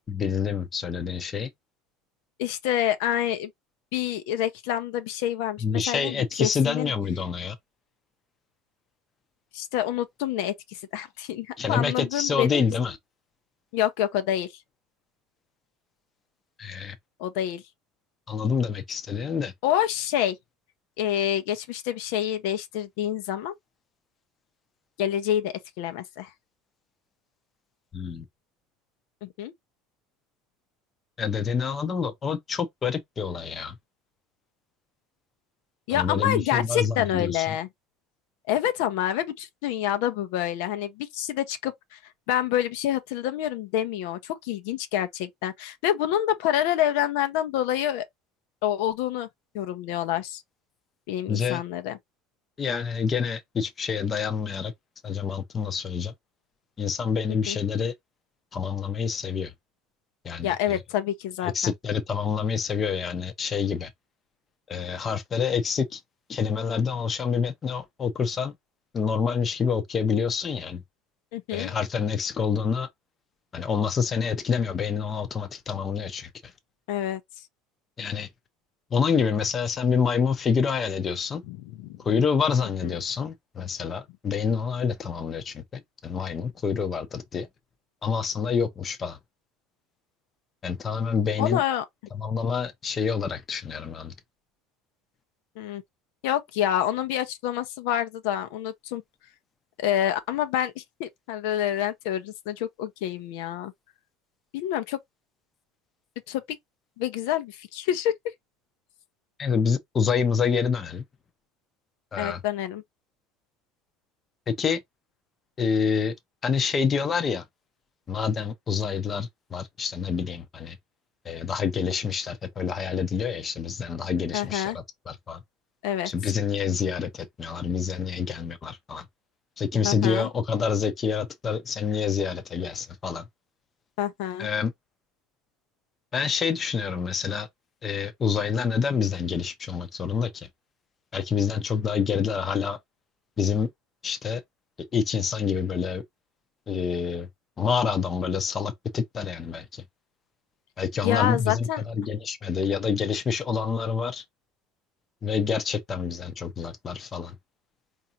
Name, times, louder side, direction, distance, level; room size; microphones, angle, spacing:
voice 1, 0.1-1.5 5.6-7.6 11.6-13.0 16.6-17.0 18.3-19.5 27.9-28.3 31.2-33.8 35.9-37.4 51.3-51.6 52.6-54.7 55.0-56.1 56.8-57.9 58.5-59.5 60.2-60.8 61.4-63.9 64.7-66.0 66.3-68.5 68.9-70.8 71.5-72.9 73.5-76.5 78.0-78.3 78.9-81.4 82.0-87.5 88.0-89.2 90.6-91.6 92.1-94.1 109.4-111.0 112.1-112.4 114.5-114.8 115.6-116.1 116.4-117.4 118.1-120.8 121.2-125.4 126.0-129.1 129.6-133.3 134.4-134.7 136.1-137.5 137.8-140.5 141.1-142.8 143.4-143.7 144.0-144.4 144.9-146.0 146.7-147.3 147.6-149.8 150.8-154.2 155.2-157.3, left 6 dB, 25° left, 0.7 m, -27 dB
voice 2, 2.4-3.5 3.9-6.9 9.5-12.6 13.7-14.5 17.2-17.6 19.6-20.4 21.0-23.5 25.0-26.3 29.2-29.5 35.9-37.7 38.5-42.0 42.3-48.0 48.6-49.3 49.5-50.4 51.1-52.0 57.5-57.6 60.4-61.7 71.3-71.7 75.7-75.8 76.9-77.2 81.5-82.0 82.8-82.9 91.4-91.8 95.6-95.8 96.2-99.0 99.8-103.7 104.5-105.0 106.3-106.6 107.0-108.1 112.2-112.8 124.3-124.8 125.8-126.1 129.8-130.3 134.0-134.5 151.0-151.8, left 11 dB, 75° left, 0.7 m, -27 dB
4.6 x 2.5 x 2.8 m
cardioid pair, 150°, 0 cm